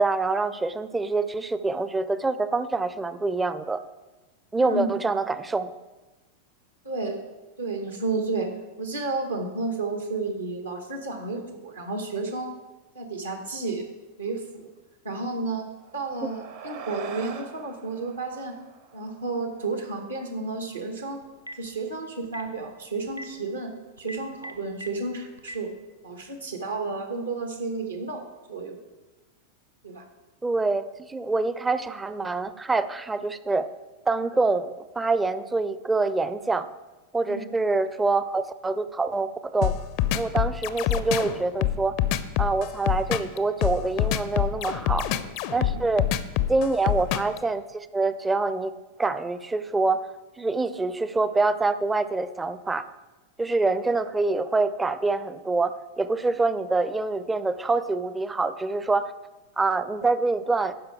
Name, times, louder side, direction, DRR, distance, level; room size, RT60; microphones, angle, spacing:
voice 1, 0.0-3.8 4.5-5.7 30.4-33.7 34.1-36.7 37.1-39.8 40.1-42.0 42.4-45.1 45.5-46.1 46.5-48.7 49.0-50.0 50.4-52.8 53.4-59.1 59.6-60.7, right 3 dB, 10° right, 13 dB, 0.5 m, -25 dB
voice 2, 6.8-7.2 7.6-12.5 12.9-13.9 14.2-14.7 15.0-15.7 15.9-18.6 18.9-21.2 21.6-23.7 24.0-25.7 26.0-28.8 29.8-30.1 37.3-37.4 45.7-45.8, right 3 dB, 75° right, 4 dB, 1.2 m, -32 dB
sound 1, 15.7-20.4, right 7 dB, 50° right, 0.9 m, -43 dB
Telephone, 21.2-21.7 22.2-22.5 23.1-23.2 24.0-24.9 25.4-25.6, equal, 90° left, 0.7 m, -38 dB
sound 2, 39.6-47.4, left 12 dB, 45° left, 0.5 m, -25 dB
12.0 x 4.9 x 4.8 m, 1.1 s
figure-of-eight pair, 90°, 0 cm